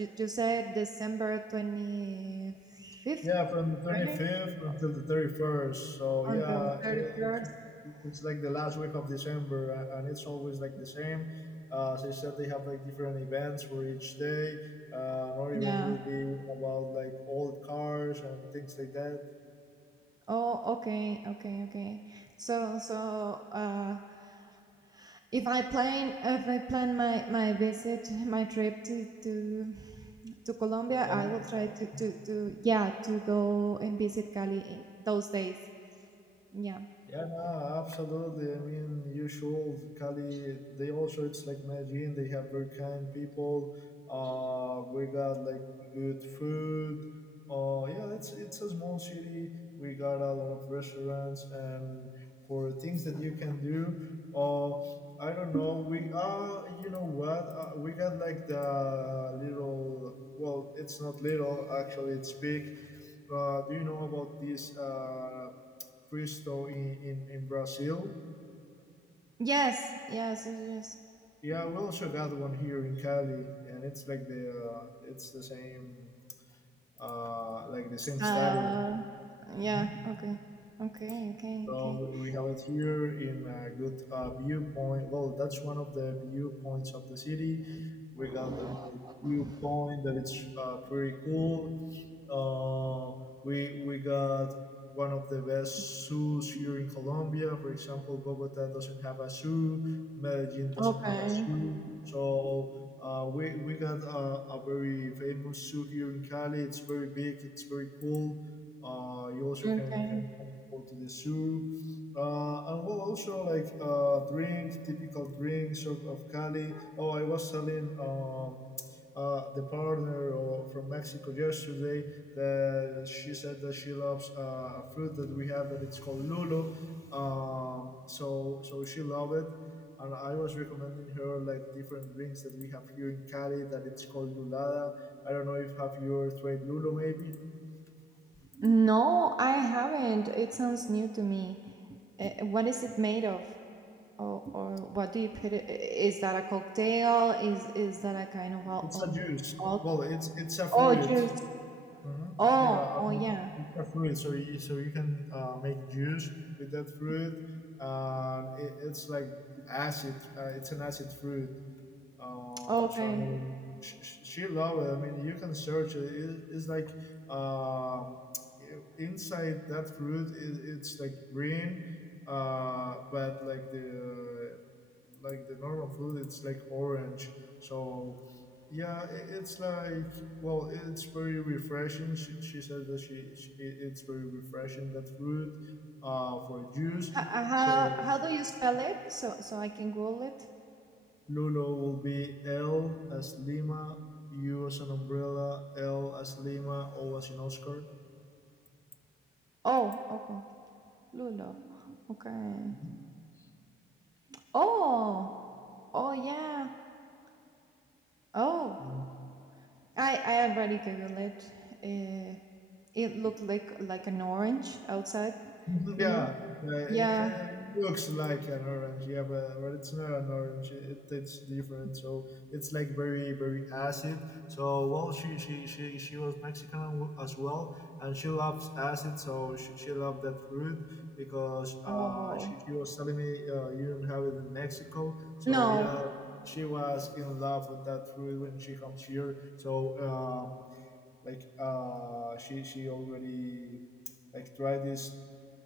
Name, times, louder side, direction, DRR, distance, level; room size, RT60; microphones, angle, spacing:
voice 1, 0.0-3.3 3.9-4.2 6.3-7.5 15.5-16.0 20.3-24.5 24.9-35.6 36.5-36.9 55.5-55.7 69.4-71.0 78.2-79.0 79.5-80.4 80.8-82.0 88.2-89.5 96.5-96.7 100.8-101.5 109.6-110.2 138.6-141.7 142.2-143.5 144.2-149.2 149.6-149.8 150.7-151.3 152.4-153.5 162.7-163.3 187.1-190.3 199.6-200.4 201.1-202.0 202.2-202.8 203.0-203.1 204.3-205.3 205.9-206.7 208.3-208.8 210.0-212.4 212.9-215.3 216.0-216.3 216.9-217.3 231.9-232.5 235.5-235.9, right 4 dB, 20° right, 7 dB, 0.4 m, -31 dB
voice 2, 3.2-7.3 7.8-11.4 11.7-19.2 31.1-31.4 31.9-32.1 37.1-47.0 47.5-49.5 49.8-65.5 66.1-68.1 71.4-76.1 77.0-78.7 79.6-79.9 81.1-81.2 81.7-93.2 93.4-94.6 94.9-101.8 102.1-102.7 103.0-108.4 108.8-122.1 122.3-129.5 130.0-137.4 148.8-149.6 149.8-151.1 152.0-153.2 153.6-156.3 156.6-157.4 157.8-159.4 159.7-161.7 162.2-171.9 172.3-174.6 175.1-177.3 177.6-178.4 178.7-185.7 186.0-187.1 187.7-188.0 191.3-194.0 194.3-197.9 202.7-203.0 208.8-209.0 215.7-235.2 235.5-236.1 236.4-240.6 241.2-243.8 244.3-245.2, left 1 dB, 15° left, 8 dB, 0.8 m, -36 dB
24.5 x 11.5 x 2.6 m, 2.7 s
cardioid pair, 90°, 20 cm